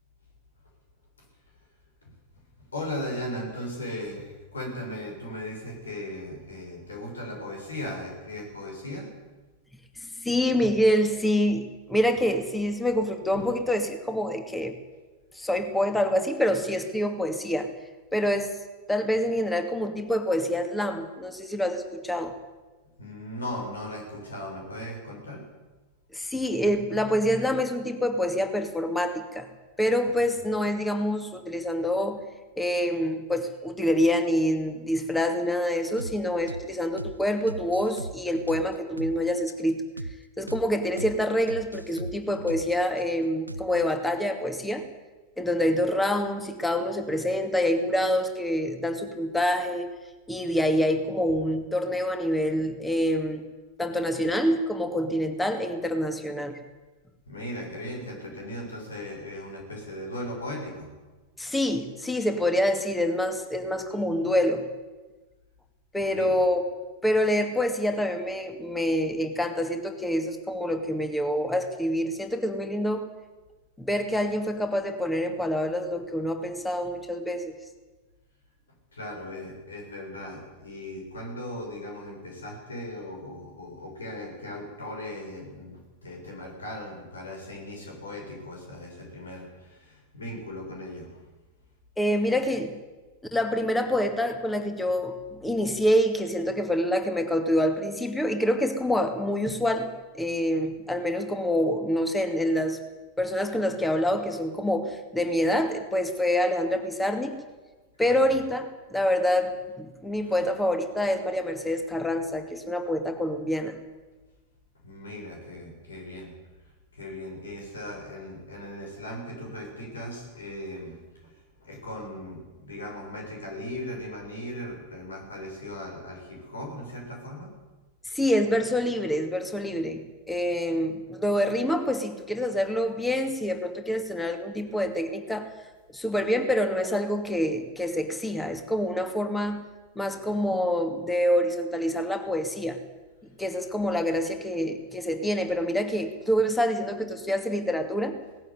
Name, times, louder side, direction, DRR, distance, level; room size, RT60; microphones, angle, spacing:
voice 1, 2.7-9.1 13.3-13.4 23.0-25.4 30.1-30.2 57.3-60.9 66.0-66.3 78.9-91.1 108.0-108.3 110.2-110.4 114.8-116.3 117.0-121.0 121.6-127.5, left 1 dB, 70° left, 1 dB, 6.7 m, -37 dB
voice 2, 10.0-14.8 15.3-17.7 18.1-18.6 18.9-22.4 26.1-29.5 29.8-32.2 32.6-39.8 40.4-44.8 45.4-49.9 50.3-53.4 53.8-56.6 61.4-64.6 65.9-66.6 67.0-73.1 73.8-77.5 92.0-92.8 93.3-99.9 100.1-102.8 103.2-107.4 108.0-113.8 128.0-135.5 135.9-139.6 140.0-142.8 143.4-148.2, equal, 5° left, 6 dB, 2.5 m, -26 dB
sound 1, 36.0-36.2 36.5-36.7 37.0-37.2 37.5-39.2 39.5-39.6 40.0-40.2 40.5-40.7 41.0-41.2 41.5-43.0 43.5-43.9, right 2 dB, 85° right, 0.7 m, -37 dB
18.5 x 16.0 x 9.9 m, 1.2 s
figure-of-eight pair, 90°, 0 cm